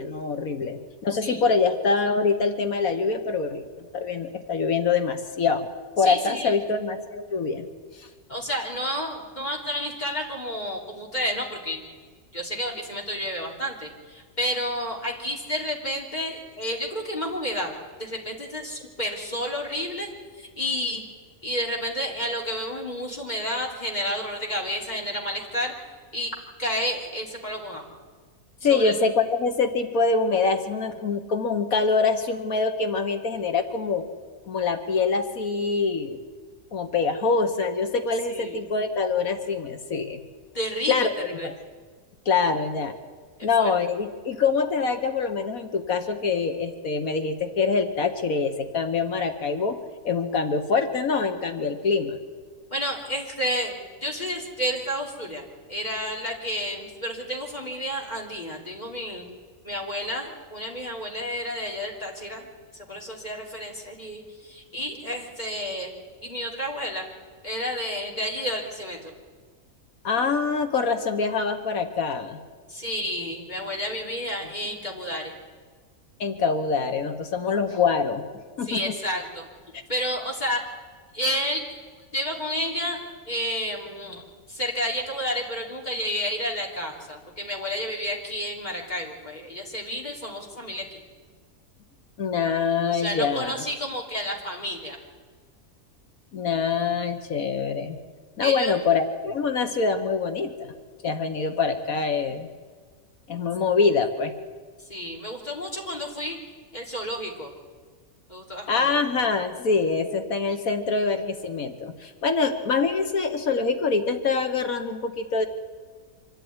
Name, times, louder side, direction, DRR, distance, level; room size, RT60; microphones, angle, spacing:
voice 1, 0.0-3.7 3.9-5.7 6.0-7.7 8.0-8.1 28.6-34.0 34.5-36.2 36.7-40.2 40.9-41.2 41.4-41.5 42.3-42.9 43.4-49.8 50.1-52.2 70.0-72.4 76.2-78.2 78.6-79.0 92.2-93.6 96.3-98.0 98.4-100.7 101.0-102.5 103.3-104.3 108.7-115.5, left 4 dB, 75° left, 7 dB, 1.7 m, -25 dB
voice 2, 1.2-1.5 6.0-6.5 8.3-11.8 12.3-17.7 18.0-20.1 20.4-21.0 21.4-25.7 26.1-27.8 28.7-28.9 38.3-38.6 40.5-41.5 43.4-43.7 52.7-55.4 55.7-59.2 59.6-62.5 62.9-65.9 66.2-67.1 67.4-69.1 72.7-75.3 78.7-79.5 79.9-80.6 81.1-81.7 82.1-83.0 83.3-84.2 84.5-91.0 92.9-95.0 98.4-98.8 104.9-106.4 106.7-107.5 108.3-108.9, equal, 30° left, -1 dB, 3.3 m, -30 dB
25.0 x 12.5 x 9.8 m, 1.5 s
omnidirectional pair, 1.5 m